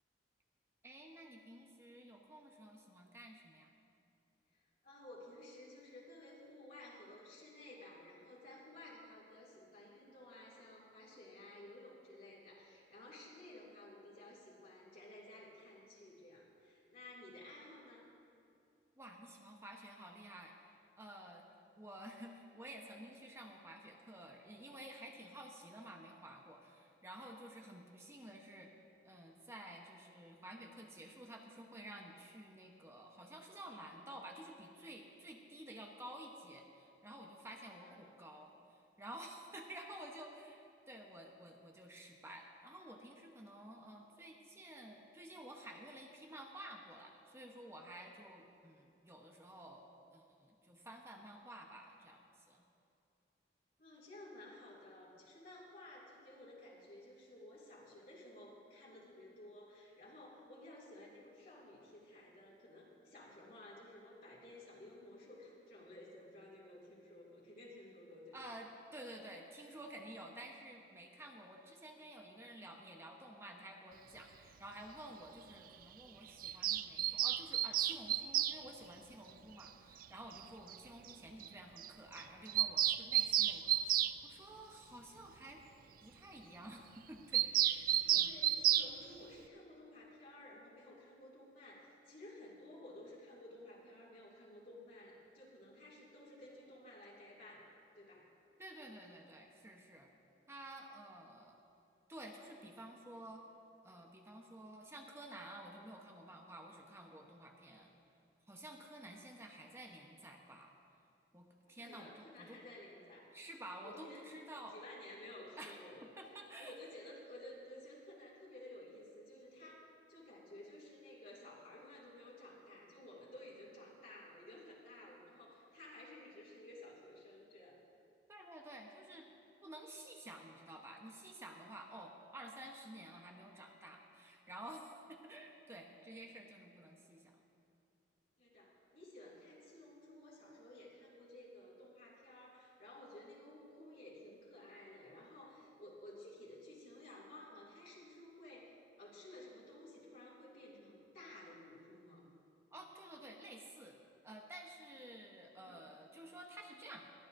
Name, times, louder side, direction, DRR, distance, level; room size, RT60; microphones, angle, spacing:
voice 1, 0.8-3.7 19.0-21.5 21.8-28.7 29.0-38.5 39.0-52.6 68.3-85.6 86.0-88.4 98.6-100.1 100.5-101.6 102.1-103.4 103.8-107.9 108.5-110.7 111.3-112.6 113.3-114.8 115.6-115.8 116.2-116.7 128.3-129.3 129.6-137.4 152.7-157.1, right 1 dB, 15° right, 1 dB, 1.0 m, -52 dB
voice 2, 4.5-18.1 37.8-38.1 53.8-68.5 88.0-97.6 97.9-98.3 111.6-113.3 113.8-114.3 114.7-127.8 138.4-152.3 155.6-155.8, left 1 dB, 55° left, -7 dB, 2.6 m, -55 dB
Bird vocalization bird call bird song, 76.4-78.6 80.0-80.1 80.3-80.4 80.7-80.8 81.1-81.2 81.4-81.5 81.8-81.9 82.2-84.1 87.3-88.9, right 12 dB, 55° right, 0.3 m, -32 dB
21.5 x 12.5 x 2.7 m, 2.6 s
head